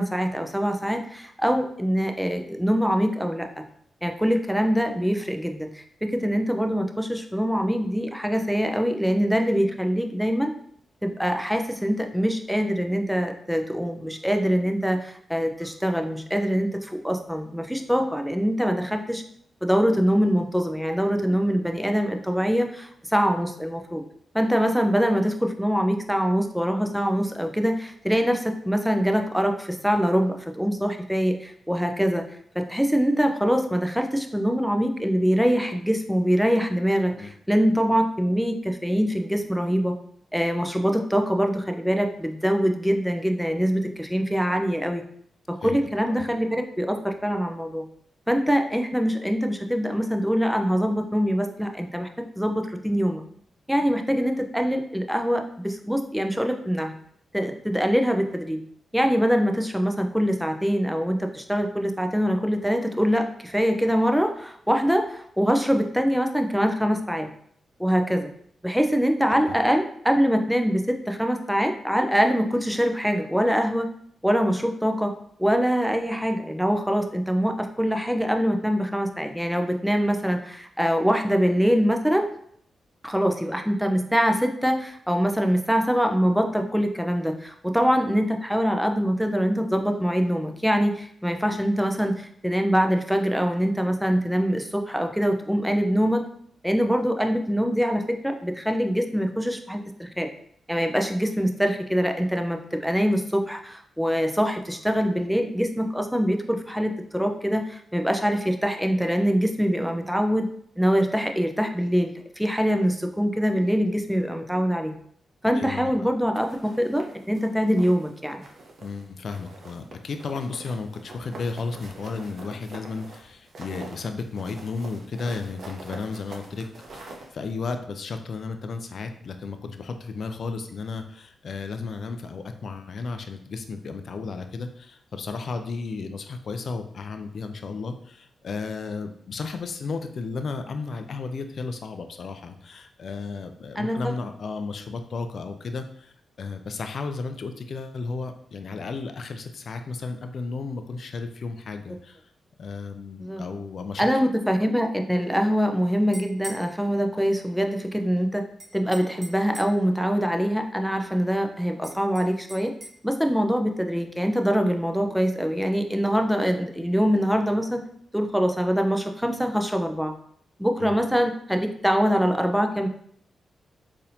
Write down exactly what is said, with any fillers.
ساعات أو سبع ساعات أو إن آآ نوم عميق أو لأ، يعني كل الكلام ده بيفرق جدًا. فكرة إن أنت برضه ما تخشش في نوم عميق دي حاجة سيئة أوي، لإن ده اللي بيخلّيك دايمًا تبقى حاسس إن أنت مش قادر إن أنت ت تقوم، مش قادر إن أنت آآ تشتغل، مش قادر إن أنت تفوق أصلًا، ما فيش طاقة، لإن أنت ما دخلتش في دورة النوم المنتظمة، يعني دورة النوم البني آدم الطبيعية ساعة ونُص المفروض، فأنت مثلًا بدل ما تدخل في نوم عميق ساعة ونُص وراها ساعة ونُص أو كده، تلاقي نفسك مثلًا جالك أرق في الساعة إلا ربع، فتقوم صاحي فايق وهكذا، فتحس إن أنت خلاص ما دخلتش في النوم العميق اللي بيريّح الجسم وبيريّح دماغك، لإن طبعًا كمية كافيين في الجسم رهيبة. آآ مشروبات الطاقة برضه خلّي بالك بتزوّد جدًا، جدًا، يعني نسبة الكافيين فيها عالية أوي، فكل إمم. الكلام ده خلّي بالك بيأثّر فعلًا على الموضوع. فأنت إحنا مش أنت مش هتبدأ مثلًا تقول لأ أنا هاضبّط نومي بس، لأ أنت محتاج تضبّط روتين يومك، يعني محتاج إن أنت تقلل القهوة بس بُص يعني مش هاقول لك تمنعها، ت تقللها بالتدريج، يعني بدل ما تشرب مثلًا كل ساعتين أو وأنت بتشتغل كل ساعتين والّا كل تلاتة تقول لأ كفاية كده مرّة واحدة وهاشرب التانية مثلًا كمان خمس ساعات وهكذا. بحيث إن أنت على الأقل قبل ما تنام بست، خمس ساعات على الأقل ما تكونش شارب حاجة، ولا قهوة ولا مشروب طاقة ولا أي حاجة، اللي هو خلاص أنت موقّف كل حاجة قبل ما تنام بخمس ساعات، يعني لو بتنام مثلًا آآ واحدة مثلًا خلاص يبقى أنت من الساعة ستة أو مثلًا من الساعة سبعة مبطّل كل الكلام ده، وطبعًا إن أنت تحاول على قد ما تقدر إن أنت تضبّط مواعيد نومك، يعني ما ينفعش إن أنت مثلًا تنام بعد الفجر أو إن أنت مثلًا تنام الصبح أو كده وتقوم قالب نومك، لإن برضه قلبة النوم دي على فكرة بتخلّي الجسم ما يخشش في حالة استرخاء، يعني ما يبقاش الجسم مسترخي كده لأ، أنت لمّا بتبقى نايم الصبح وصاحي بتشتغل بالليل، جسمك أصلًا بيدخل في حالة اضطراب كده، ما بيبقاش عارف يرتاح إمتى، لإن الجسم بيبقى متعوّد إن هو يرتاح يرتاح بالليل، في حالة من السكون كده بالليل الجسم بيبقى متعوّد عليها، فأنت حاول جميل. برضه على قد ما تقدر إن أنت تعدل يومك يعني. إمم، فاهمك، وأكيد طبعًا بُصّي هو أنا ما كنتش واخد بالي خالص من حوار إن الواحد لازمًا ي يثبّت مواعيد نومه وكده، يعني كنت بانام زي ما أنا قُلت لِك في أي وقت، بس شرط إن أنا أنام التمن ساعات، لكن ما كنتش باحط في دماغي خالص إن أنا آآ لازمًا أنام في أوقات معيّنة عشان الجسم بيبقى متعوّد على كده، فبصراحة دي نصيحة كويسة وهابقى هاعمل بيها إن شاء الله. آآ بصراحة بس نقطة اللي أنا أمنع القهوة ديّة هي اللي صعبة بصراحة، آآ أنا ممكن أمنع فاهمة. آه مشروبات طاقة أو كده، آآ بس هاحاول زي ما أنتِ قُلتِ كده اللي هو يعني على الأقل آخر ست ساعات مثلًا قبل النوم ما أكونش شارب فيهم حاجة، بالضبط. آمم بالضبط. أو مشروب أنا متفهمة إن القهوة مهمة جدًا، أنا فاهمة ده كويس، وبجد فكرة إن أنت تبقى بتحبها أو متعوّد عليها، أنا عارفة إن ده هيبقى صعب عليك شوية، بس الموضوع بالتدريج، يعني أنت درّج الموضوع كويس أوي، يعني النهارده ال اليوم النهارده مثلًا تقول خلاص أنا بدل ما أشرب خمسة هاشرب أربعة، بُكرة إمم. مثلًا خلّيك تتعوّد على الأربعة كمان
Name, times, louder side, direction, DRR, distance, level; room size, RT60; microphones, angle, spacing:
voice 1, 0.0-3.6 4.0-10.5 11.0-19.2 19.6-24.0 24.3-39.9 40.3-45.0 45.5-47.8 48.3-52.1 52.4-53.2 53.7-56.9 57.3-58.6 58.9-67.3 67.8-68.3 68.6-73.9 74.2-75.1 75.4-82.3 83.0-96.3 96.6-100.3 100.7-110.5 110.8-115.0 115.4-118.4 143.8-143.9 153.2-153.4 154.0-158.4 158.7-162.7 163.0-167.8 168.1-170.1 170.6-172.9, equal, ahead, 4 dB, 0.6 m, -24 dB
voice 2, 115.5-115.9 118.8-152.3 152.6-154.1 170.8-171.0, left 4 dB, 65° left, 7 dB, 0.3 m, -34 dB
sound 1, 116.3-118.1 118.4-119.0 119.3-127.3, right 2 dB, 60° right, 0.7 m, -44 dB
sound 2, 155.9-156.7 158.6-159.8 161.8-163.0, right 1 dB, 40° right, 1.0 m, -42 dB
4.0 x 2.7 x 2.7 m, 0.65 s
supercardioid pair, 40°, 0 cm